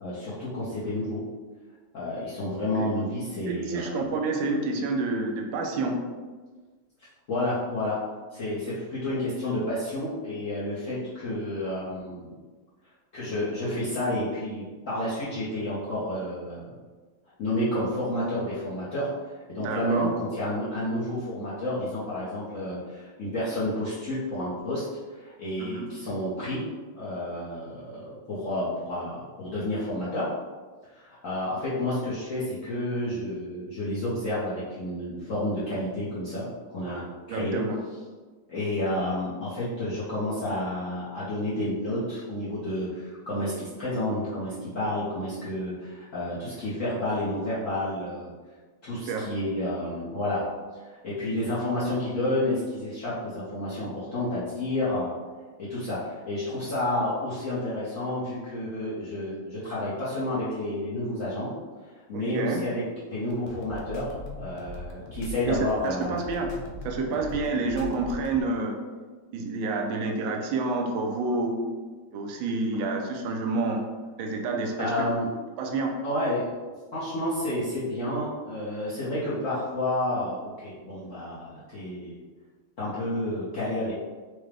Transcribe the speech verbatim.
heu, surtout quand c'est des nouveaux. Heu, ils sont vraiment Et novices et et si je voilà. comprends bien, c'est une question de de passion? Voilà, voilà. C'est c'est plutôt une question de passion et heu, le fait que, hem, que je je fais ça et puis par la suite, j'ai été encore, heu, nommé comme formateur des formateurs et donc là, maintenant, D'accord. quand il y a un un nouveau formateur, disons par exemple, heu, une personne postule pour un poste Mmh et mh. qui sont pris, heu, pour, heu, pour, heu, pour devenir formateur. Heu, en fait, moi, ce que je fais, c'est que je je les observe avec une une forme de qualité comme ça, qu'on a créée Exactement. et hem, en fait, je commence à à donner des notes au niveau de comment est-ce qu'ils se présentent, comment est-ce qu'ils parlent, comment est-ce que, heu, tout ce qui est verbal et non verbal, heu, tout ce Super. qui est, hem, voilà et puis les informations qu'ils donnent, est-ce qu'ils échappent des informations importantes à dire, heu et tout ça et je trouve ça aussi intéressant vu que je je travaille pas seulement avec les les nouveaux agents, mais OK. aussi avec des nouveaux formateurs, heu, qui essayent Et ça d'avoir, ça se heu passe bien? Ça se passe bien, les gens comprennent, heu, il y a de l'interaction entre vous et aussi il y a ce changement des états d'esprit. Est-ce que Hem, ça se passe bien? ouais, franchement, c'est c'est bien, heu, c'est vrai que parfois, OK, bon, bah, tu es tu es un peu calé avec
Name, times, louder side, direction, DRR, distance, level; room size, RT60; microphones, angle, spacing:
voice 1, 0.0-1.2 1.9-4.1 7.3-8.0 8.3-12.3 13.1-16.7 17.4-19.1 19.5-26.6 26.9-30.3 30.9-37.6 38.5-48.3 48.8-50.5 51.0-55.1 55.7-61.5 62.1-62.8 63.1-64.1 64.4-66.1 74.8-75.3 76.0-76.5 76.9-82.2 82.8-83.9, left 1 dB, 55° left, -10 dB, 0.9 m, -30 dB
voice 2, 3.5-6.0 19.6-20.1 25.6-25.9 37.3-37.8 49.1-49.3 62.1-62.6 65.5-66.6 66.8-68.8 69.3-71.6 72.1-73.9 74.2-74.9 75.6-76.0, right 3 dB, 80° right, 2 dB, 1.3 m, -28 dB
sound 1, 63.3-68.4, left 1 dB, 70° left, 1.0 m, -40 dB
4.9 x 2.2 x 3.2 m, 1.4 s
omnidirectional pair, 2.3 m